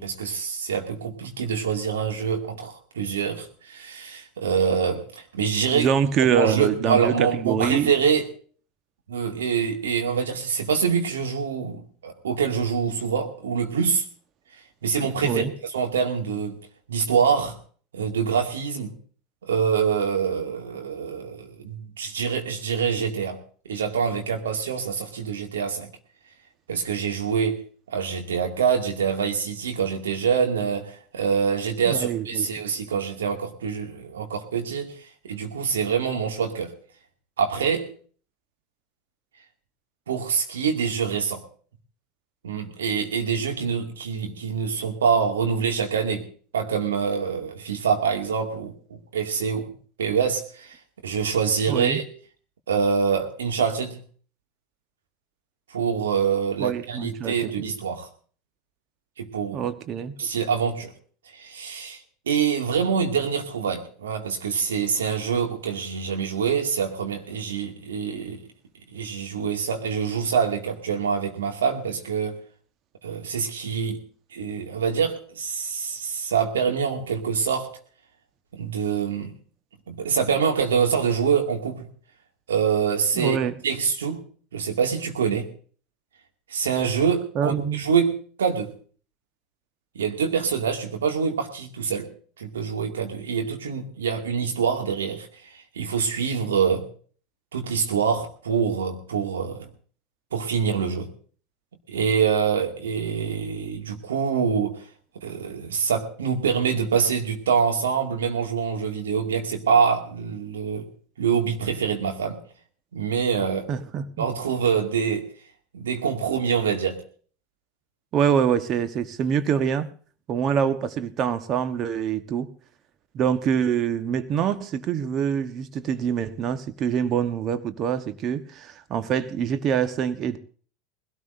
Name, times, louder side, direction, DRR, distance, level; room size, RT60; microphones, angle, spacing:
voice 1, 0.0-5.9 6.2-8.3 9.1-14.0 14.8-16.6 16.9-17.6 17.9-18.9 19.5-23.4 23.6-25.9 26.7-27.6 27.9-34.9 35.2-36.7 37.4-37.9 40.1-41.4 42.4-46.2 46.5-49.7 50.0-50.8 51.0-52.0 52.7-54.0 55.7-58.1 59.2-59.7 60.2-60.9 61.3-62.0 62.3-68.4 68.9-72.3 73.0-74.0 74.3-77.7 78.5-79.3 79.9-81.9 82.5-83.4 83.6-84.2 84.5-85.5 86.5-88.7 89.9-92.1 92.4-96.9 97.5-99.7 100.3-101.1 101.9-104.8 105.1-110.9 111.2-112.4 112.9-113.7 114.2-115.3 115.7-117.0, right 6 dB, 75° right, 3 dB, 2.3 m, -25 dB
voice 2, 5.7-7.9 15.2-15.5 31.9-32.5 51.7-52.0 56.6-57.7 59.5-60.1 83.2-83.5 87.3-87.8 113.7-114.3 118.1-119.9 120.3-122.5 123.1-130.4, right 8 dB, 40° right, 10 dB, 1.2 m, -25 dB
21.0 x 17.0 x 2.7 m, 0.44 s
figure-of-eight pair, 80°, 0 cm